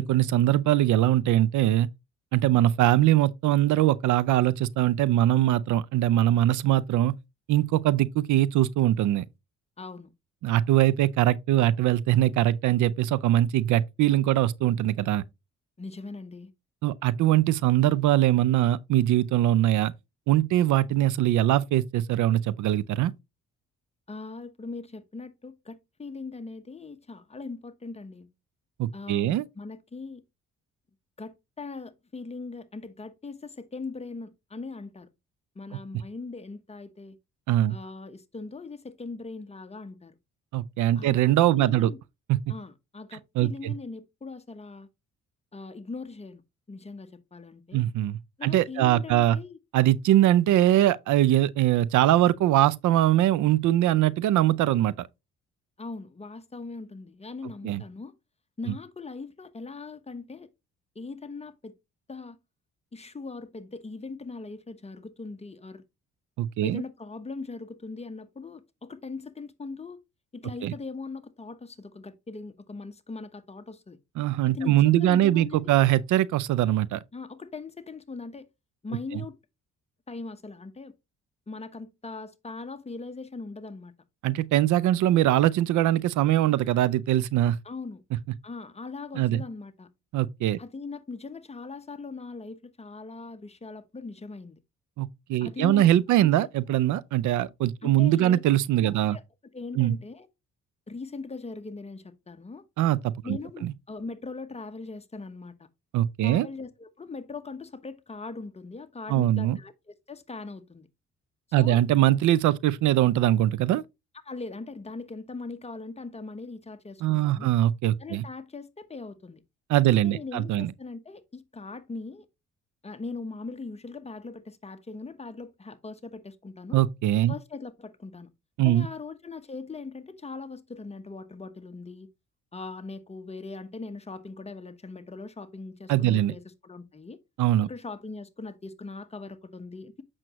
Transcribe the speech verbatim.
కొన్ని సందర్భాలు ఎలా ఉంటాయంటే, అంటే మన ఫ్యామిలీ మొత్తం అందరూ ఒకలాగా ఆలోచిస్తా ఉంటే, మనం మాత్రం అంటే మన మనసు మాత్రం ఇంకొక దిక్కుకి చూస్తూ ఉంటుంది. అవును. అటువైపే కరెక్టు, అటు వెళ్తేనే కరెక్ట్ అని చెప్పేసి ఒక మంచి గట్ ఫీలింగ్ కూడా వస్తూ ఉంటుంది కదా! నిజమేనండి. సో, అటువంటి సందర్భాలేమన్నా మీ జీవితంలో ఉన్నాయా? ఉంటే వాటిని అసలు ఎలా ఫేస్ చేసారో ఏమన్నా చెప్పగలుగుతారా? ఆహ్, ఇప్పుడు మీరు చెప్పినట్టు గట్ ఫీలింగ్ అనేది చాలా ఇంపార్టెంట్ అండి. ఓకే. ఆహ్, మనకి గట్ ఫీలింగ్ అంటే gut is the second brain అని అంటారు. మన ఓకే. మైండ్ ఎంత అయితే ఆ! ఆహ్, ఇస్తుందో ఇది సెకండ్ బ్రెయిన్ లాగా అంటారు. ఓకే. ఆ అంటే గట్ రెండవ మెదడు. ఫీలింగ్ ఆ! ఆ గట్ ఓకే. ఫీలింగ్‌ని నేనెప్పుడు అసలా ఆహ్, ఇగ్నోర్ చేయను నిజంగా చెప్పాలంటే. హుహు. అంటే ఆహ్, క నాకేంటంటే అదిచ్చిందంటే ఆహ్, ఎ ఎ చాలా వరకు వాస్తవమే ఉంటుంది అన్నట్టుగా నమ్ముతారనమాట. అవును. వాస్తవమే ఉంటుంది అని ఓకే. నమ్ముతాను. హ్మ్. నాకు లైఫ్‌లో ఎలాగంటే ఏదన్నా పెద్ద ఇష్యూ ఆర్ పెద్ద ఈవెంట్ నా లైఫ్‌లో జరుగుతుంది ఆర్ ఓకే. ఏదైనా ప్రాబ్లమ్ జరుగుతుంది అన్నప్పుడు ఒక పది సెకండ్స్ ముందు ఇట్లా ఓకే. అయితదేమో అన్న ఒక థాట్ ఒస్తది. ఒక గట్ ఫీలింగ్ ఒక మనసుకి మనకు ఆ థాట్ ఒస్తది. ఆహా! ఇది అంటే నిజంగా ముందుగానే మీకొక ఇదేననేది హెచ్చరికొస్తదనమాట. ఆ! ఒక పది సెకండ్స్ ముందు అంటే ఓకే. మైన్యూట్ టైమ్ అసల. అంటే మనకంత స్పాన్ ఆఫ్ రియలైజేషన్ ఉండదనమాట. అంటే పది సెకండ్స్‌లో మీరు ఆలోచించుకోవడానికి సమయం ఉండదు కదా! అది తెలిసినా. అవును. ఆ! అదే. అలాగొస్తదనమాట. ఓకే. అది నాకు నిజంగా చాలా సార్లు నా లైఫ్‌లో చాలా విషయాలప్పుడు నిజమైంది. ఓకే. అది ఏమన్నా నేను హెల్ప్ అయిందా ఎప్పుడన్నా? అంటే ఆహ్, కొంచెం అంటే ముందుగానే హెల్ప్ తెలుస్తుంది గదా! అంటే హ్మ్. ఒకటేంటంటే రీసెంట్‌గా జరిగింది నేను చెప్తాను. ఆ! తప్పకుండా నేను చెప్పండి. ఆహ్, మెట్రోలో ట్రావెల్ చేస్తాననమాట. ఓకే. ట్రావెల్ చేస్తున్నప్పుడు మెట్రోకంటూ సెపరేట్ కార్డ్ ఉంటుంది. ఆ కార్డ్‌ని ఇట్లా అవును. ట్యాప్ చేస్తే స్కాన్ అవుతుంది. సో అదే. అంటే మంత్లీ సబ్స్క్రిప్షన్ ఏదో ఉంటదనుకుంట కదా! అహా! లేదు. అంటే దానికెంత మనీ కావాలంటే అంత మనీ రీచార్జ్ చేసుకుంటాము. ఆహా! ఓకే. దాన్ని ఓకే. ట్యాప్ చేస్తే పే అవుతుంది. సో, అదేలెండి. నేనేం అర్థమైంది. చేస్తానంటే ఈ కార్డ్‌ని ఆహ్, నేను మామూలుగా యూజువల్‌గా బ్యాగ్‌లో పెట్టేసి ట్యాప్ చేయంగానే బ్యాగ్‌లో హ్యా పర్స్‌లో పెట్టేసుకుంటాను. ఓకే. పర్స్ చేతిలో పట్టుకుంటాను. కానీ హ్మ్. ఆ రోజు నా చేతిలో ఏంటంటే చాలా వస్తువులున్నాయి. అంటే వాటర్ బాటిల్ ఉంది. ఆహ్, నీకు వేరే అంటే నేను షాపింగ్ కూడా వెళ్ళొచ్చు. మెట్రోలో షాపింగ్ చేసుకునే అదేలెండి. ప్లేసెస్ కూడా ఉంటాయి. అవును. అక్కడ షాపింగ్ చేసుకొని అది తీసుకున్న ఆ కవర్ ఒకటుంది.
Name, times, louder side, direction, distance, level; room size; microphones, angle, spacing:
voice 1, 0.0-1.9 2.3-7.1 7.5-9.3 10.4-15.2 16.8-19.9 20.3-23.1 28.8-29.5 37.5-37.8 40.5-41.9 42.3-42.4 43.4-43.7 47.7-49.4 49.7-55.1 57.6-57.8 66.4-66.8 70.6-70.7 74.2-77.0 84.2-87.6 89.1-89.4 90.1-90.6 95.0-99.2 99.7-100.0 102.8-103.7 105.9-106.5 109.1-109.6 111.5-113.8 117.0-118.2 119.7-120.7 126.7-127.3 128.6-128.9 135.9-136.3 137.4-137.7, right 13 dB, 75° right, 0.5 m, -22 dB
voice 2, 9.8-10.1 15.8-16.5 24.1-28.3 28.9-30.2 31.2-35.1 35.5-37.2 37.7-40.1 40.9-42.0 42.5-44.9 45.5-46.4 46.7-47.8 48.4-49.6 55.8-58.1 58.6-60.5 60.9-61.7 62.1-62.4 62.9-65.8 66.6-70.0 70.3-74.0 74.5-75.8 77.1-78.4 78.8-79.3 80.1-80.9 81.5-83.9 87.6-88.0 88.4-89.9 90.6-94.6 95.4-95.9 96.2-96.3 97.8-98.4 98.8-99.2 99.5-100.3 100.9-102.6 103.2-105.7 106.2-110.9 111.6-111.8 114.2-117.5 118.0-119.4 119.9-122.3 122.8-126.8 127.3-128.3 128.6-132.1 132.5-137.2 137.7-140.0, left 3 dB, 20° left, 1.0 m, -40 dB
7.7 x 6.0 x 3.0 m
cardioid pair, 90°, 30 cm